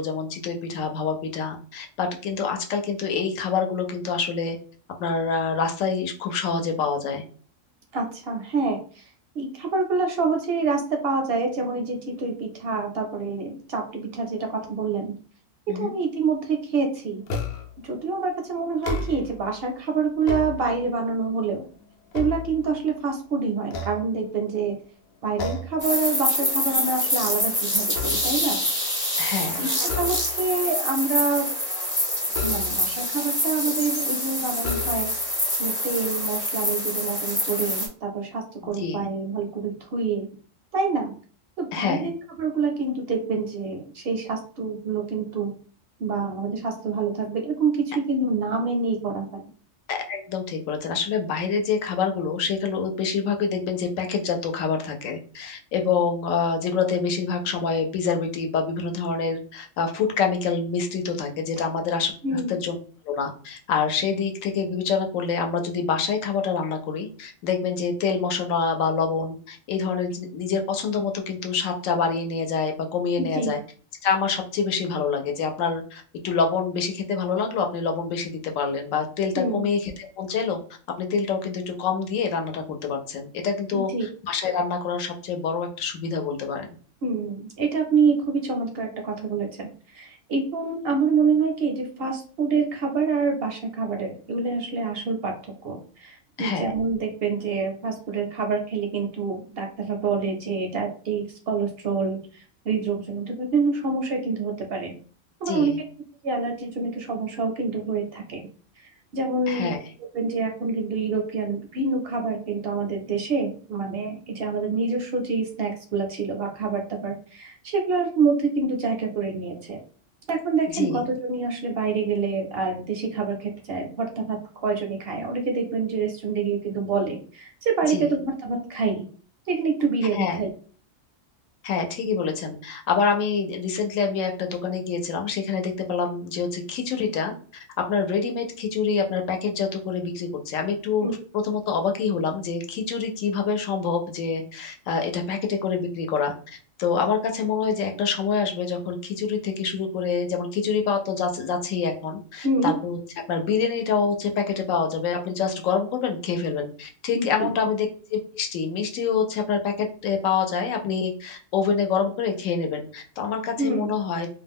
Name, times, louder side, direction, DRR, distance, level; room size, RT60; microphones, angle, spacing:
voice 1, 0.0-4.6 5.0-7.2 15.7-15.9 29.2-29.6 38.8-39.1 41.7-42.1 49.9-62.8 63.1-73.6 74.0-80.6 81.0-86.7 96.4-96.7 105.5-105.8 109.5-109.8 120.7-121.0 127.9-128.1 130.1-130.4 131.6-137.3 137.9-146.3 146.8-153.0 153.3-164.3, left 5 dB, 85° left, 3 dB, 1.0 m, -26 dB
voice 2, 7.9-9.0 9.4-15.2 15.7-17.2 17.8-21.6 22.1-24.8 25.2-28.6 29.6-29.7 30.0-31.5 32.4-35.1 35.6-40.3 40.7-41.1 41.6-45.6 46.0-49.5 62.2-62.6 73.2-73.6 79.4-79.7 83.7-84.1 87.0-95.3 95.6-104.9 105.4-105.7 106.2-108.4 108.8-109.7 110.1-119.8 120.3-129.1 129.5-130.5 141.0-141.1 152.4-152.7 157.1-157.5 163.6-163.9, right 4 dB, 65° right, 3 dB, 0.6 m, -26 dB
sound 1, 17.3-17.8 18.7-19.5 20.0-21.1 21.6-23.1 23.6-24.6 25.4-25.9 26.3-26.5 26.9-28.6 29.8-30.6 32.3-33.1 33.9-34.0 34.6-35.4, left 3 dB, 60° left, 0.7 m, -33 dB
sound 2, 25.8-37.9, left 1 dB, 15° left, 0.4 m, -26 dB
2.4 x 2.1 x 3.4 m, 0.42 s
omnidirectional pair, 1.3 m